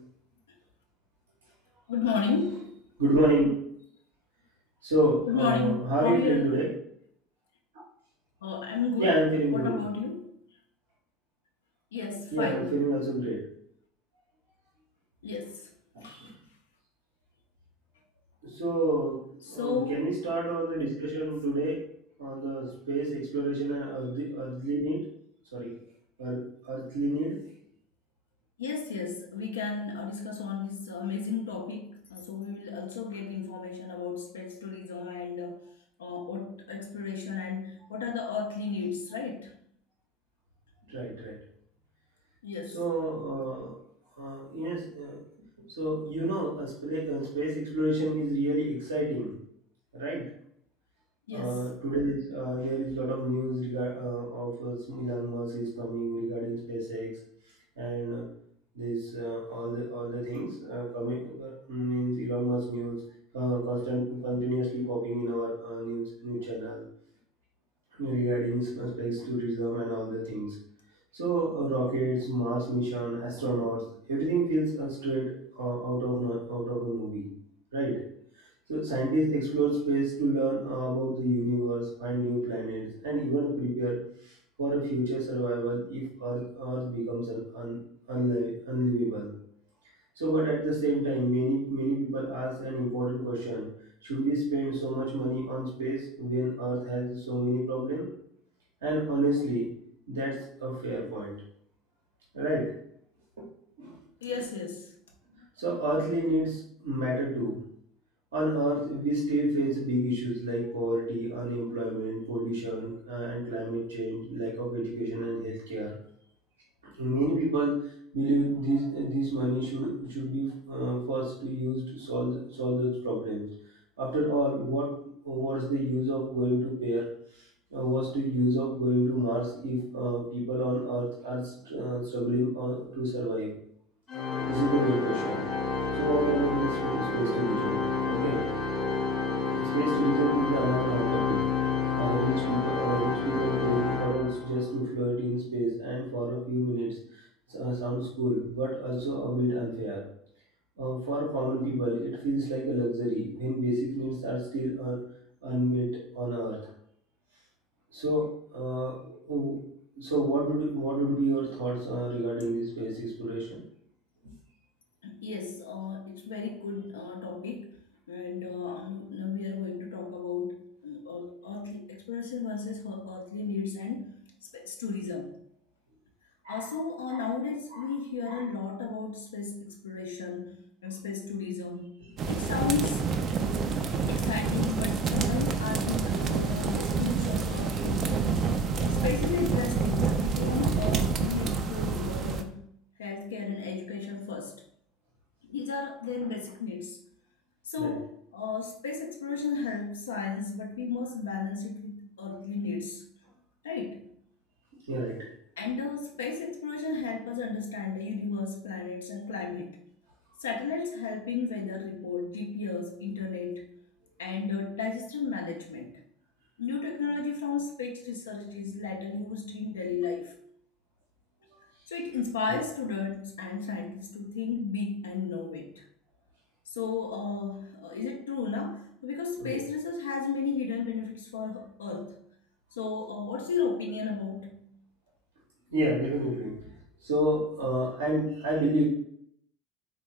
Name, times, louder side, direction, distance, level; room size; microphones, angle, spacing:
voice 1, 1.9-2.8 5.3-6.5 8.4-9.2 9.5-10.3 11.9-12.8 15.2-15.7 16.0-16.2 19.5-20.0 28.6-35.6 36.0-39.5 42.4-42.8 51.3-51.7 104.2-105.0 165.0-167.8 168.1-174.2 174.5-175.3 176.5-181.9 182.3-183.0 183.9-188.2 188.8-192.7 193.0-194.6 195.5-197.0 197.7-203.0 203.6-204.0 205.6-209.8 210.4-213.7 214.2-216.0 216.6-220.3 221.9-225.7 226.8-232.2 232.8-234.7, left 5 dB, 80° left, 0.5 m, -34 dB
voice 2, 3.0-3.5 4.8-6.7 9.0-9.8 12.3-13.4 15.9-16.3 18.4-19.2 19.5-21.8 22.2-25.0 25.5-25.7 26.2-27.4 40.9-41.4 42.7-43.7 44.2-45.2 45.7-49.4 49.9-50.2 51.3-57.1 57.8-58.2 58.7-63.0 63.3-66.8 68.0-70.6 71.1-73.8 74.1-77.3 77.7-78.0 78.7-84.3 84.6-87.8 88.1-89.3 90.2-93.7 94.0-98.1 98.8-99.7 100.1-101.3 102.3-102.7 103.4-103.5 103.8-104.0 105.6-107.6 108.3-115.9 116.8-117.8 118.1-123.4 124.0-124.9 125.2-127.1 127.7-133.5 134.5-135.4 135.9-138.4 139.5-141.4 142.0-147.0 147.5-150.0 150.8-155.0 155.4-155.9 156.1-156.6 157.9-159.6 160.0-163.6 176.4-176.7 177.7-177.8 178.3-178.4 197.8-197.9 204.9-205.2 222.5-222.6 229.4-229.6 235.7-236.6 237.0-238.8, right 1 dB, 80° right, 0.8 m, -29 dB
Organ, 134.1-144.7, left 4 dB, 35° left, 0.6 m, -29 dB
sound 1, 182.2-192.4, right 5 dB, 45° right, 0.4 m, -28 dB
3.4 x 2.2 x 3.1 m
hypercardioid pair, 65°, 0 cm